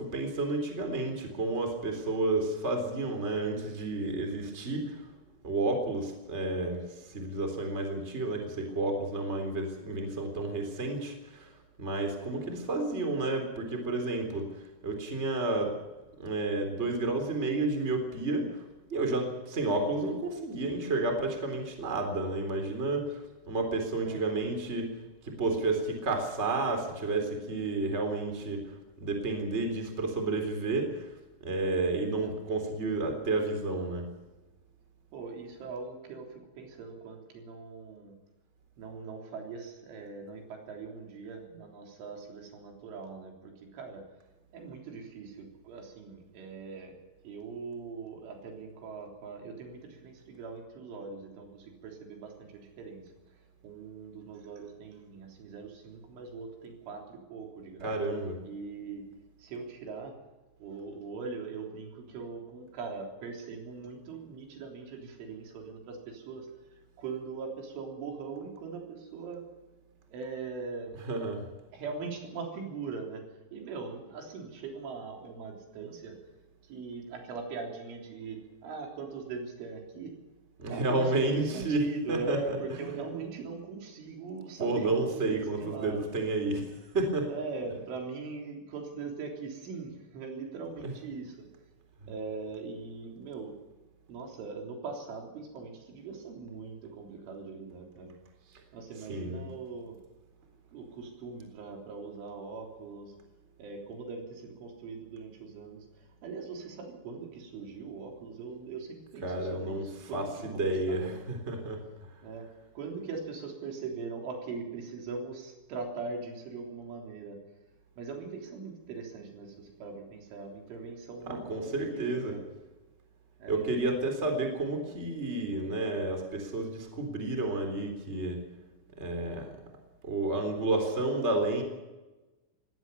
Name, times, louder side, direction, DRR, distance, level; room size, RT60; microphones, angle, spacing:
voice 1, 0.0-5.0 5.4-11.5 11.8-15.7 16.2-18.6 18.9-24.9 25.2-28.7 29.0-31.1 31.4-34.1 57.8-58.3 71.1-71.4 80.6-82.4 84.6-87.3 99.1-99.4 109.2-109.9 110.1-111.8 121.3-122.3 123.5-128.4 129.0-129.5 130.0-131.6, right 2 dB, 15° right, 4 dB, 3.2 m, -31 dB
voice 2, 24.0-24.4 32.1-32.3 35.1-38.1 38.8-44.0 44.5-47.0 47.2-53.1 53.6-57.9 58.4-59.0 59.4-60.1 60.6-69.4 70.1-71.0 71.7-73.2 73.5-76.2 76.6-80.1 80.7-86.0 87.3-91.5 92.1-93.5 94.1-98.1 98.7-100.0 100.7-103.1 103.6-111.3 112.2-112.5 112.7-117.4 118.0-122.4 123.4-123.7, right 4 dB, 80° right, 1 dB, 6.0 m, -41 dB
22.0 x 17.0 x 7.1 m, 1.1 s
omnidirectional pair, 5.5 m